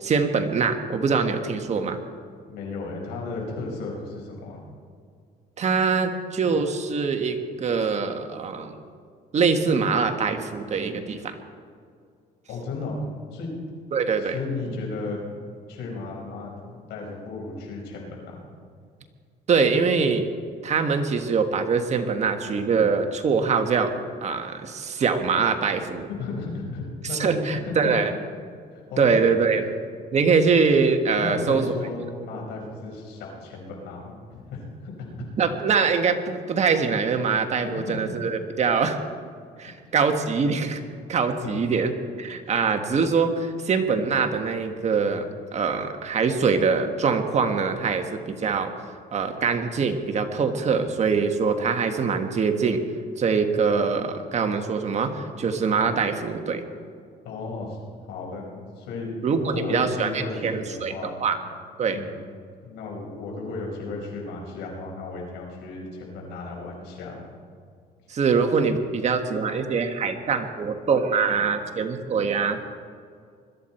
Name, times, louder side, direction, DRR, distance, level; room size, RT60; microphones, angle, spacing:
voice 1, 0.0-2.0 5.6-8.8 9.3-11.3 13.9-14.4 19.5-20.3 20.6-23.9 24.2-26.1 27.2-28.1 29.0-29.7 30.1-31.6 35.4-39.0 39.6-40.8 41.1-41.9 42.2-48.7 49.1-52.8 53.2-56.6 59.2-61.4 61.8-62.0 68.1-72.6, right 5 dB, 40° right, 6 dB, 1.6 m, -23 dB
voice 2, 2.5-4.6 12.5-13.5 14.2-15.3 15.7-18.4 26.2-28.0 28.7-29.2 31.2-35.1 37.9-38.0 57.2-57.8 58.1-61.2 61.9-62.2 62.6-67.3, left 3 dB, 85° left, -1 dB, 5.2 m, -34 dB
21.5 x 13.5 x 4.5 m, 2.2 s
cardioid pair, 110°, 17 cm